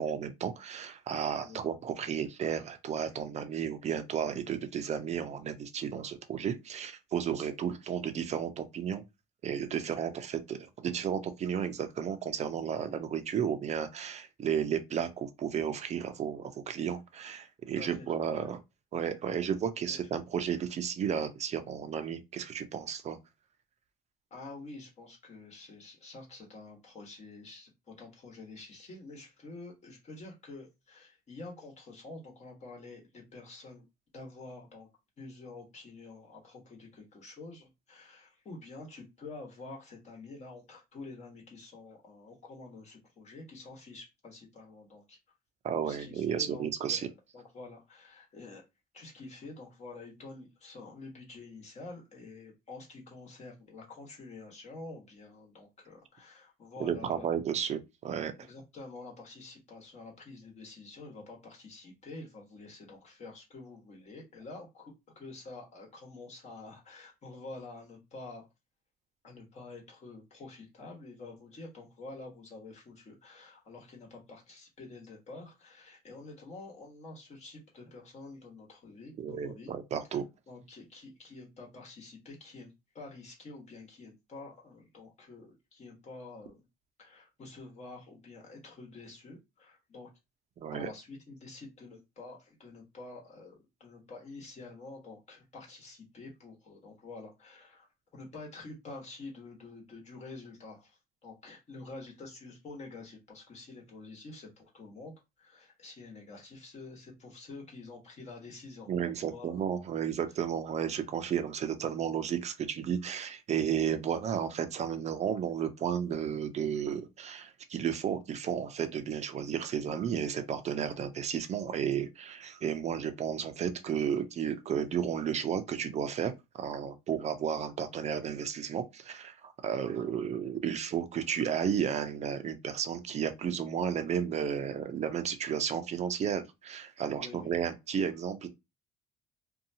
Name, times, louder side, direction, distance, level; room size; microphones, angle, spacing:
voice 1, 0.0-9.0 9.4-18.6 18.9-23.2 45.6-47.1 56.8-58.3 79.2-80.2 90.6-90.9 108.9-138.5, right 8 dB, 40° right, 0.5 m, -33 dB
voice 2, 17.8-18.1 18.4-18.5 24.3-33.8 34.1-34.9 35.2-45.2 45.9-48.6 48.9-57.3 58.4-68.5 69.2-79.7 80.5-86.6 87.0-90.1 90.7-97.9 98.1-108.9 109.2-109.6 137.1-137.5, left 3 dB, 40° left, 1.2 m, -48 dB
2.6 x 2.3 x 2.7 m
cardioid pair, 110°, 17 cm